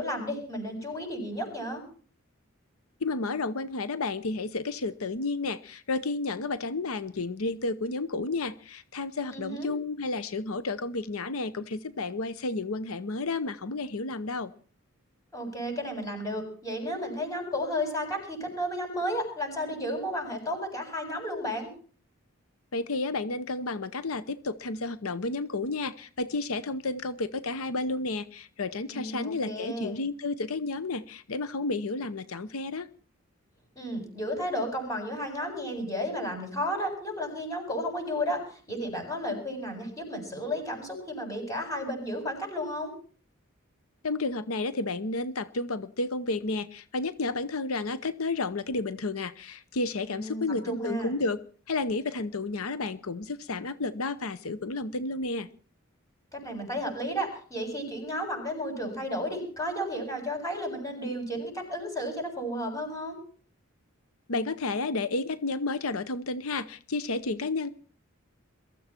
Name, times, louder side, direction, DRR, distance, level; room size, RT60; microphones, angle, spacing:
voice 1, 0.0-1.8 9.3-9.7 15.3-21.7 28.9-30.0 33.8-42.9 50.1-51.1 56.3-63.2, equal, 15° left, 3 dB, 7.4 m, -33 dB
voice 2, 3.0-14.5 22.7-32.9 44.0-51.4 51.7-55.5 64.3-67.7, left 3 dB, 85° left, 14 dB, 0.8 m, -31 dB
22.5 x 14.0 x 4.4 m, 0.43 s
head